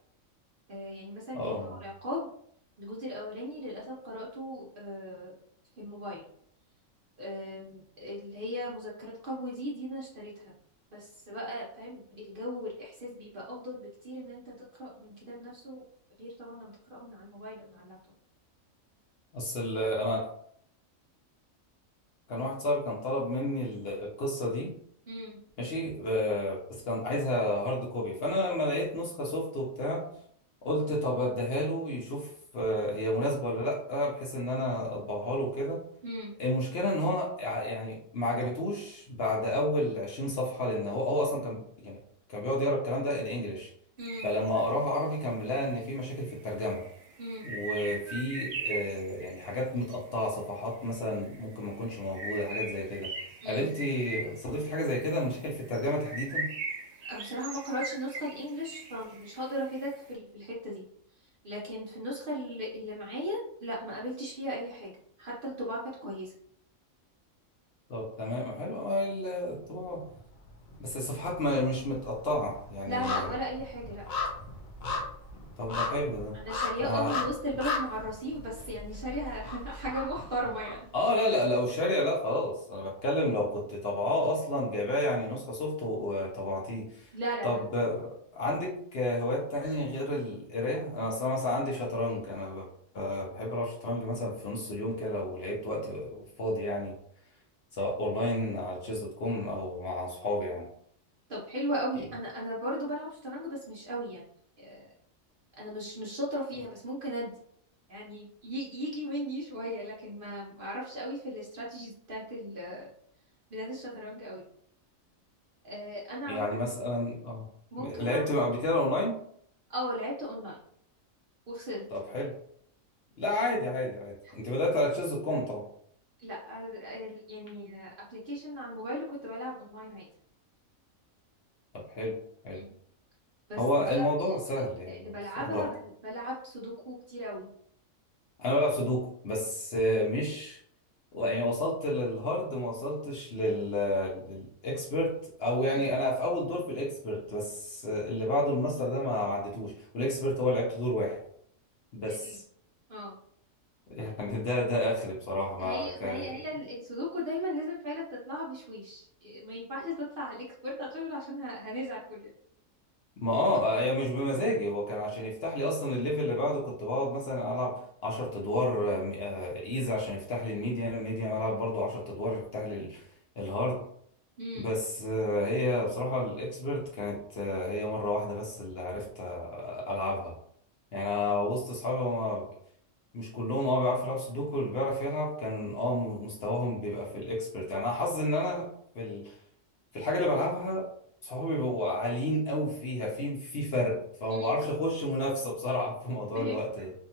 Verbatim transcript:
آآ يعني مثلًا ابن آه. العقاب الجزء الأولاني للأسف قرأته آآ في الموبايل، آمم اللي هي مذكرات قوي دي، دي أنا اشتريتها، بس بقى فاهم الجو والإحساس بيبقى أفضل بكتير إن أنت تقرأ من الكتاب نفسه، غير طبعًا لمّا تقرأه من على الموبايل أو من على اللابتوب. أصل ال- أنا كان واحد صاحبي كان طلب مني ال- القصة دي. إمم. ماشي، آه، بس كان عايزها هارد كوبي، فأنا لما لقيت نسخة سوفت وبتاع قلت طب اديها له يشوف آه، هي مناسبة ولا لأ، بحيث إن أنا أطبعها له وكده. إمم. المشكلة إن هو ع- يعني ما عجبتوش بعد أول عشرين صفحة، لأن هو هو أصلا كان يعني كان بيقعد يقرا الكلام ده الإنجليش. إمم. فلما قراها عربي كان لقى إن في مشاكل في الترجمة، إمم. وفي آه، يعني حاجات متقطعة، صفحات مثلا ممكن ما تكونش موجودة، حاجات زي كده. إمم. قابلتي صادفت حاجة زي كده، مشاكل في الترجمة تحديدا؟ أنا بصراحة ما قرأتش النسخة الإنجليش، فمش هاقدر أفيدك في ال في الحتة دي، لكن في النسخة ال اللي معايا لأ، ما قابلتش فيها أي حاجة، حتى الطباعة كانت كويسة. طب تمام، حلو. آه، الطباعة بس الصفحات ما مش متقطعة لا، يعني. لأ، ولا أي حاجة لأ. طب ده حلو ده. أنا شارياه آه من وسط البلد مع الرصيف، بس يعني شارية حاجة محترمة يعني. اه لا لا، لو شارية لا خلاص، انا بتكلم لو كنت طبعاه اصلا جايباه يعني نسخة سوفت وطبعتيه. لا، لا، لأ. طب آه، عندك آه، هوايات تانية غير القراية؟ انا اصلا مثلا عندي شطرنج، انا ب- ب- بحب العب شطرنج مثلا في نص اليوم كده لو لقيت وقت فاضي يعني، سواء اونلاين على تشيز دوت كوم او مع اصحابي يعني. طب حلو أوي، أنا أنا برضه بالعب شطرنج بس مش أوي يعني، آآ أنا مش مش شاطرة فيها، بس ممكن أدّي، يعني ي ييجي مني شوية، لكن ما ما أعرفش أوي في الstrategies بتاعة ال بتاعة الشطرنج أوي. آآ أنا يعني عمومًا مثلا اه ممكن لعبت أعمل قبل كده اونلاين؟ آه، لعبت أونلاين وخسرت. طب حلو. لا عادي عادي عادي، انت بدأت على تشيز دوت كوم طبعا. لأ، ال يعني application على الموبايل وكنت بالعب أونلاين عادي. طب حلو حلو. إمم. بس هو بقى الموضوع سهل ال يعني، اللي المفروض بالعبها برضه. بالعب سودوكو كتير أوي. انا بلعب سودوكو بس آه، مش يعني وصلت للهارد، ما وصلتش لل للاكسبرت، او يعني انا في اول دور في الاكسبرت، بس آه، اللي بعده الماستر ده ما عدتوش، والاكسبرت هو لعبت دور واحد ال بس. آه. يعني ده ده اخري بصراحة ما هي ما هي هي ك... ال السودوكو دايمًا لازم فعلًا تطلعها بشويش، ما ينفعش تطلع على الإكسبرت على طول عشان ه هنزعل كلنا. ما اه هي مش بمزاجي، هو كان عشان يفتح لي اصلا الليفل اللي بعده كنت بقعد مثلا العب عشرة ادوار آه، آه، ايزي عشان يفتح لي الميديان الميديان العب برضه عشرة ادوار يفتح لي ال- الهارد. إمم. بس آه، هي بصراحة الإكسبرت كانت آه، هي مرة واحدة بس اللي عرفت آه، ألعبها. يعني أنا وسط أصحابي هما مش كلهم اه بيعرفوا يلعبوا سودوكو، اللي بيعرف يلعب كان اه مستواهم بيبقى في الإكسبرت. يعني أنا حظي إن أنا في ال... في الحاجة اللي بلعبها صحابي بيبقوا عاليين أوي فيها، في في فرق، فما بعرفش إمم. أخش منافسة بصراحة في موضوع الوقت ده.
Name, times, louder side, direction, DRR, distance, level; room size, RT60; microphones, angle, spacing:
voice 1, 0.7-2.3 2.8-5.4 5.8-6.2 7.2-10.5 10.9-15.8 16.2-18.0 25.1-25.4 36.0-36.3 44.0-44.3 47.2-47.5 53.4-53.7 57.1-60.8 61.4-64.9 65.2-66.3 72.8-74.0 76.4-80.9 87.1-87.6 101.3-104.3 104.6-104.9 105.6-107.3 107.9-112.9 113.5-114.4 115.6-116.6 117.7-118.2 119.7-120.6 121.5-121.9 124.2-124.4 126.2-130.1 132.5-132.7 133.5-134.3 134.8-137.5 145.7-145.8 152.1-152.4 152.9-153.1 155.6-162.3 165.2-165.3 174.4-174.7 194.3-194.5 196.3-196.9, equal, 55° right, -5 dB, 0.7 m, -37 dB
voice 2, 1.3-1.8 19.3-20.3 22.3-24.7 25.6-30.0 30.6-35.8 36.4-42.0 42.3-43.7 44.2-46.8 47.4-53.1 53.4-56.5 67.9-70.0 70.8-73.3 75.6-76.4 76.8-77.1 80.9-87.1 87.4-92.7 92.9-97.0 97.7-100.7 116.3-117.4 117.8-119.2 121.9-122.3 123.2-125.6 131.7-132.2 132.4-132.6 133.6-135.1 135.4-135.7 138.4-140.6 141.1-151.2 151.9-152.4 153.9-156.3 163.2-173.0 173.4-173.8 174.5-180.3 180.9-182.5 183.1-188.7 188.9-189.4 189.9-190.9 191.2-196.9, left 1 dB, 60° left, -3 dB, 0.7 m, -31 dB
sound 1, 44.0-45.0 45.9-46.0 46.3-49.9 50.7-51.0 51.2-59.9, right 3 dB, 85° right, 1.0 m, -40 dB
sound 2, 70.1-70.8 71.1-81.1 81.4-81.5, left 4 dB, 80° left, 1.0 m, -36 dB
2.6 x 2.3 x 2.8 m, 0.64 s
omnidirectional pair, 1.4 m